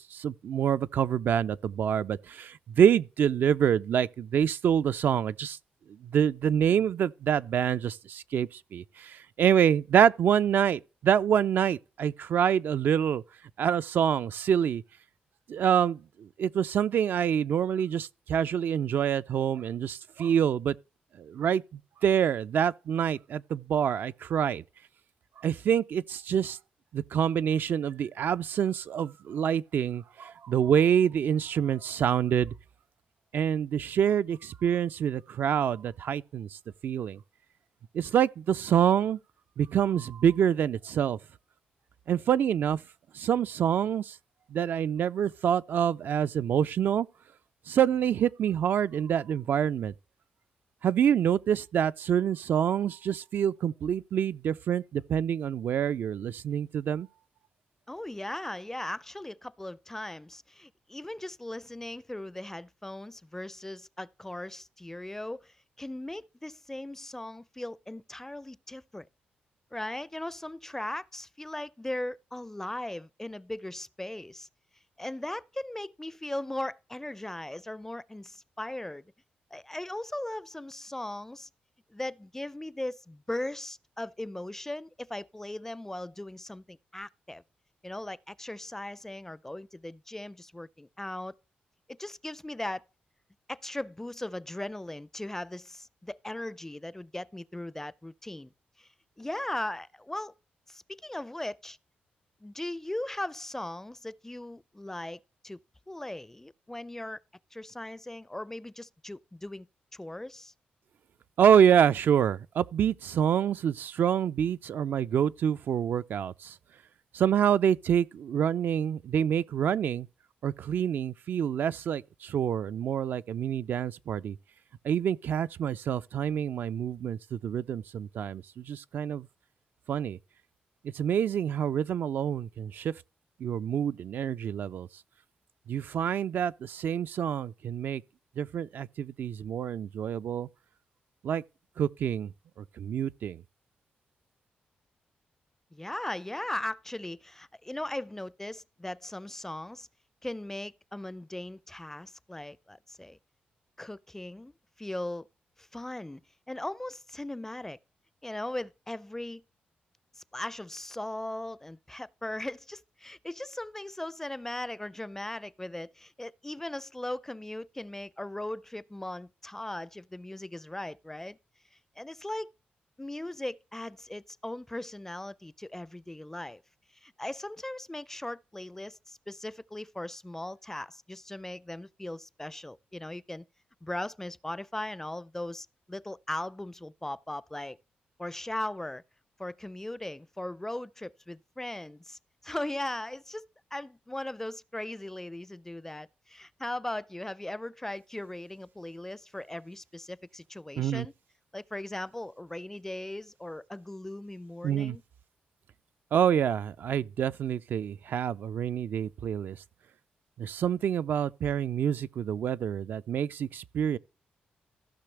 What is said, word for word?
so more of a cover band at the bar, but they delivered like they stole the song. It just the the name of the that band just escapes me. Anyway, that one night, that one night, I cried a little at a song, silly. Um, it was something I normally just casually enjoy at home and just feel, but right there that night at the bar, I cried. I think it's just the combination of the absence of lighting, the way the instruments sounded, and the shared experience with the crowd that heightens the feeling. It's like the song becomes bigger than itself. And funny enough, some songs that I never thought of as emotional suddenly hit me hard in that environment. Have you noticed that certain songs just feel completely different depending on where you're listening to them? Oh, yeah, yeah, actually, a couple of times. Even just listening through the headphones versus a car stereo can make the same song feel entirely different, right? You know, some tracks feel like they're alive in a bigger space. And that can make me feel more energized or more inspired. I, I also love some songs that give me this burst of emotion if I play them while doing something active, you know, like exercising or going to the gym, just working out. It just gives me that extra boost of adrenaline to have this the energy that would get me through that routine. Yeah. Well, speaking of which, do you have songs that you like to play when you're exercising or maybe just ju- doing chores? Oh, yeah, sure. Upbeat songs with strong beats are my go to for workouts. Somehow they take running, they make running or cleaning feel less like a chore and more like a mini dance party. I even catch myself timing my movements to the rhythm sometimes, which is kind of funny. It's amazing how rhythm alone can shift your mood and energy levels. Do you find that the same song can make different activities more enjoyable, like cooking or commuting? Yeah, yeah, actually. You know, I've noticed that some songs can make a mundane task like, let's say, cooking feel fun and almost cinematic, you know, with every splash of salt and pepper. It's just it's just something so cinematic or dramatic with it. it. Even a slow commute can make a road trip montage if the music is right, right? And it's like music adds its own personality to everyday life. I sometimes make short playlists specifically for small tasks just to make them feel special. You know, you can browse my Spotify and all of those little albums will pop up like for shower, for commuting, for road trips with friends. So yeah, it's just I'm one of those crazy ladies who do that. How about you? Have you ever tried curating a playlist for every specific Mhm. situation? Like for example, rainy days or a gloomy Mhm. morning? Oh, yeah, I definitely have a rainy day playlist. There's something about pairing music with the weather that makes the experience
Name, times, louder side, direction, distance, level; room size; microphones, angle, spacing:
voice 1, 0.0-5.6 5.9-13.2 13.6-14.8 15.5-20.8 21.2-24.6 25.4-26.6 26.9-32.5 33.3-36.6 36.8-37.2 37.9-39.2 39.6-41.2 42.1-42.8 43.1-44.2 44.5-47.1 47.7-49.9 50.8-57.1 111.4-116.6 117.1-120.1 120.4-124.4 124.8-129.3 129.9-130.2 130.9-132.9 133.4-134.9 135.7-138.0 138.4-140.5 141.2-141.4 141.8-142.3 142.6-143.4 200.8-201.1 204.6-205.0 206.1-209.6 210.4-214.0, right 9 dB, 70° right, 0.3 m, -26 dB
voice 2, 57.9-69.1 69.7-74.5 75.0-79.0 79.5-81.5 81.9-87.4 87.8-91.4 91.9-92.8 93.5-98.5 98.8-98.9 99.2-100.3 100.7-101.8 102.4-105.6 105.9-107.2 107.5-110.5 145.7-149.9 150.2-153.2 153.8-154.5 154.8-155.3 155.6-156.2 156.5-157.8 158.2-159.4 160.2-171.4 172.0-172.5 173.0-176.6 177.0-183.5 183.8-187.8 188.2-189.0 189.4-193.5 193.7-201.1 201.5-205.0, left 1 dB, 10° left, 0.4 m, -38 dB
15.5 x 5.8 x 3.3 m
cardioid pair, 75°, 3 cm